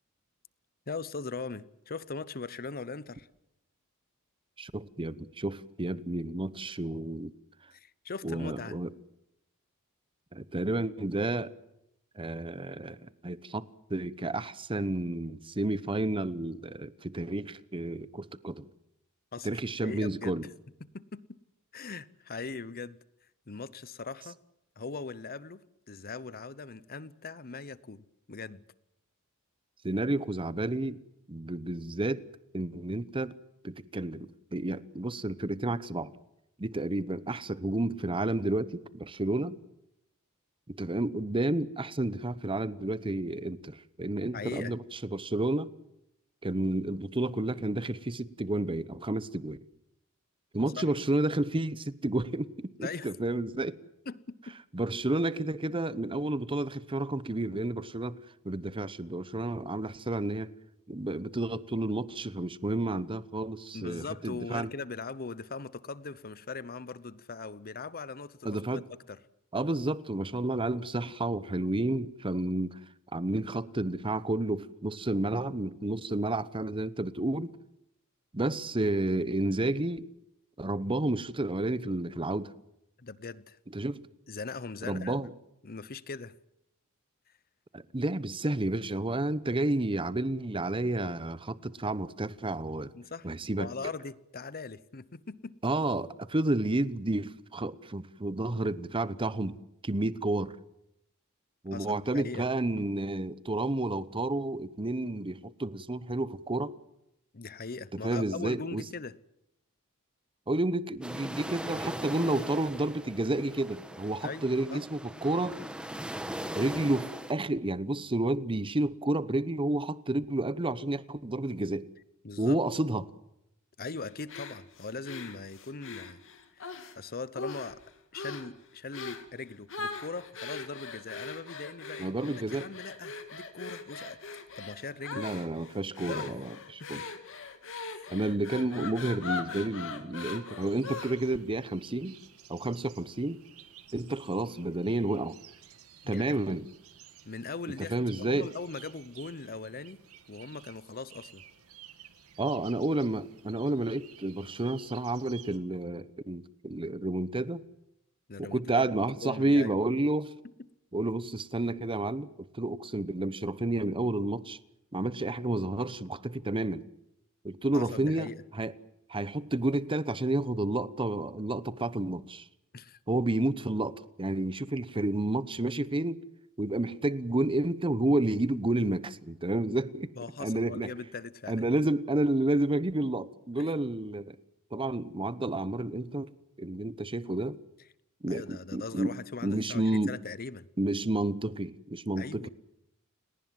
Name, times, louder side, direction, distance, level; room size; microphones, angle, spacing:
voice 1, 0.9-3.3 7.7-8.8 19.3-19.5 19.8-20.4 20.9-21.4 21.7-23.0 23.5-24.4 24.8-28.6 44.3-44.7 50.8-50.9 52.8-53.1 54.1-54.6 55.7-55.8 63.7-69.2 83.0-83.6 84.3-85.1 85.6-86.4 92.9-93.3 93.6-95.6 101.7-102.5 107.3-109.2 112.3-112.4 114.2-114.8 122.2-122.6 123.8-126.2 126.5-127.8 128.1-134.2 134.6-135.3 136.0-136.3 136.8-137.1 137.9-138.1 146.0-146.4 147.2-150.0 150.3-151.4 158.3-158.9 159.2-159.7 167.7-168.4 172.7-173.0 180.2-181.6 183.6-183.7 188.3-190.7 192.2-192.5, left 4 dB, 45° left, 0.9 m, -40 dB
voice 2, 4.6-7.3 8.2-8.9 10.3-11.5 12.2-18.7 19.4-20.5 29.8-31.0 31.3-32.2 32.5-33.3 33.6-36.1 36.6-39.6 40.7-45.7 46.4-49.6 50.5-53.8 54.7-58.2 58.4-60.5 60.9-64.7 68.4-68.8 69.5-72.8 73.1-77.6 78.3-80.1 80.6-82.5 83.7-84.0 84.8-85.3 87.7-92.9 93.2-93.7 95.6-99.6 99.8-100.6 101.6-106.7 108.0-108.8 110.5-115.6 116.6-121.9 122.4-123.1 132.0-132.7 135.2-137.0 138.1-142.2 142.5-143.4 143.9-145.4 146.1-146.7 147.9-148.5 152.4-157.6 158.4-160.3 160.9-164.6 164.9-166.8 167.4-168.7 169.1-172.4 173.1-176.2 176.6-180.1 180.4-180.9 181.5-184.4 184.7-186.3 186.6-187.6 188.2-189.2 189.4-190.2 190.8-192.5, right 2 dB, 25° right, 0.9 m, -31 dB
sound 1, 111.0-117.3, right 1 dB, 5° right, 1.5 m, -39 dB
sound 2, 124.3-127.0 127.3-127.8 128.1-128.5 128.9-129.3 129.7-141.4, left 4 dB, 60° left, 2.4 m, -40 dB
sound 3, 140.6-155.6, right 10 dB, 75° right, 1.9 m, -54 dB
30.0 x 18.5 x 7.7 m
head